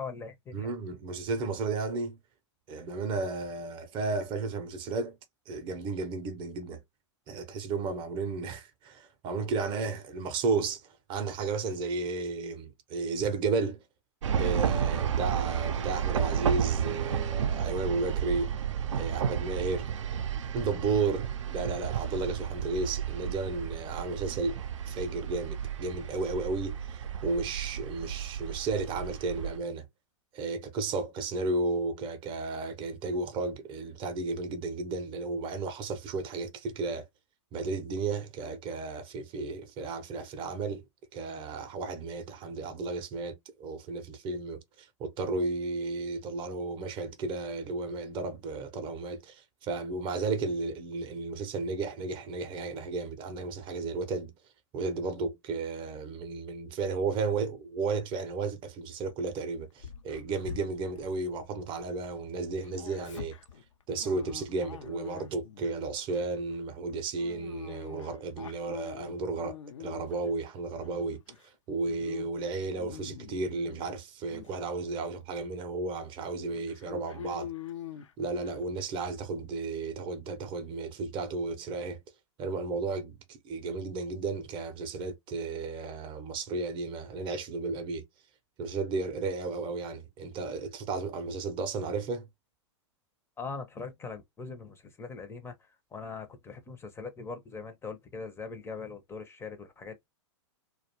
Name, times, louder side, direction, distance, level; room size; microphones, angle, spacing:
voice 1, 0.0-0.7 93.4-95.6 95.9-100.0, left 4 dB, 15° left, 0.5 m, -41 dB
voice 2, 0.5-2.2 2.7-5.2 5.5-6.8 7.3-13.8 14.4-18.5 18.9-19.9 20.5-24.6 24.9-29.9 30.3-37.1 37.5-40.8 41.1-54.3 54.7-63.4 63.9-77.5 78.2-82.0 82.4-88.0 88.6-92.3, right 3 dB, 35° right, 0.5 m, -33 dB
sound 1, 14.2-29.6, right 8 dB, 80° right, 0.4 m, -32 dB
Dog, 59.8-62.1 62.4-65.7 66.1-66.4 67.2-70.3 70.7-71.5 71.8-72.2 72.6-73.9 74.3-74.5 75.1-75.2 75.6-75.7 76.3-78.6, left 8 dB, 85° left, 0.5 m, -44 dB
2.3 x 2.2 x 2.8 m
hypercardioid pair, 115°, 16 cm